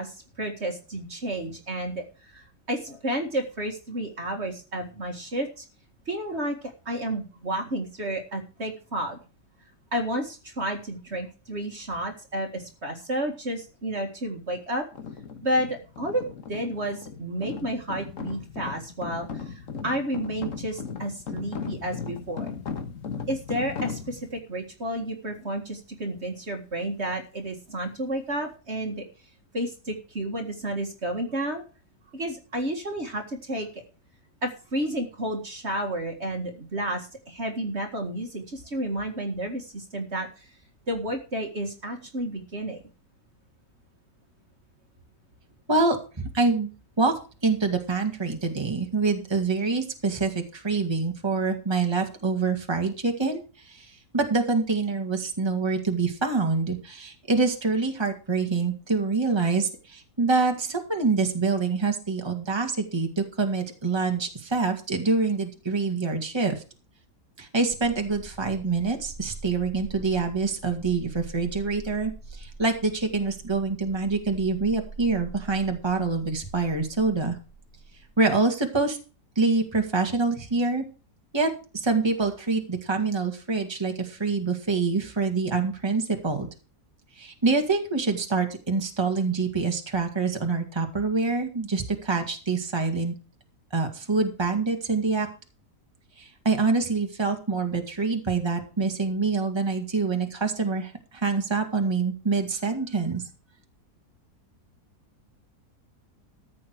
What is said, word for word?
as protested change, and I spent the first three hours of my shift feeling like I am walking through a thick fog. I once tried to drink three shots of espresso just, you know, to wake up, but all it did was make my heart beat fast while I remained just as sleepy as before. Is there a specific ritual you perform just to convince your brain that it is time to wake up and face the cue when the sun is going down? Because I usually have to take a freezing cold shower and blast heavy metal music just to remind my nervous system that the workday is actually beginning. Well, I walked into the pantry today with a very specific craving for my leftover fried chicken, but the container was nowhere to be found. It is truly heartbreaking to realize that someone in this building has the audacity to commit lunch theft during the graveyard shift. I spent a good five minutes staring into the abyss of the refrigerator, like the chicken was going to magically reappear behind a bottle of expired soda. We're all supposedly professionals here, yet some people treat the communal fridge like a free buffet for the unprincipled. Do you think we should start installing G P S trackers on our Tupperware just to catch these silent uh, food bandits in the act? I honestly felt more betrayed by that missing meal than I do when a customer h- hangs up on me mid sentence.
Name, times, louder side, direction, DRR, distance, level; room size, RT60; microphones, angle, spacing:
voice 1, 0.0-5.7 6.1-9.2 9.9-14.9 15.4-22.5 23.3-29.0 29.5-31.6 32.1-33.8 34.4-40.5 40.9-42.8, right 1 dB, 40° right, 4 dB, 2.2 m, -31 dB
sound 1, 14.9-24.4, left 6 dB, 55° left, 1.7 m, -37 dB
voice 2, 45.7-46.7 47.0-66.6 67.4-77.4 78.2-79.0 79.4-80.8 81.3-86.5 87.2-93.1 93.7-95.3 96.2-103.2, right 4 dB, 15° right, 3 dB, 2.0 m, -26 dB
sound 2, 67.7-78.3, right 2 dB, 30° left, 2.1 m, -45 dB
14.0 x 8.5 x 4.7 m, 0.34 s
omnidirectional pair, 1.8 m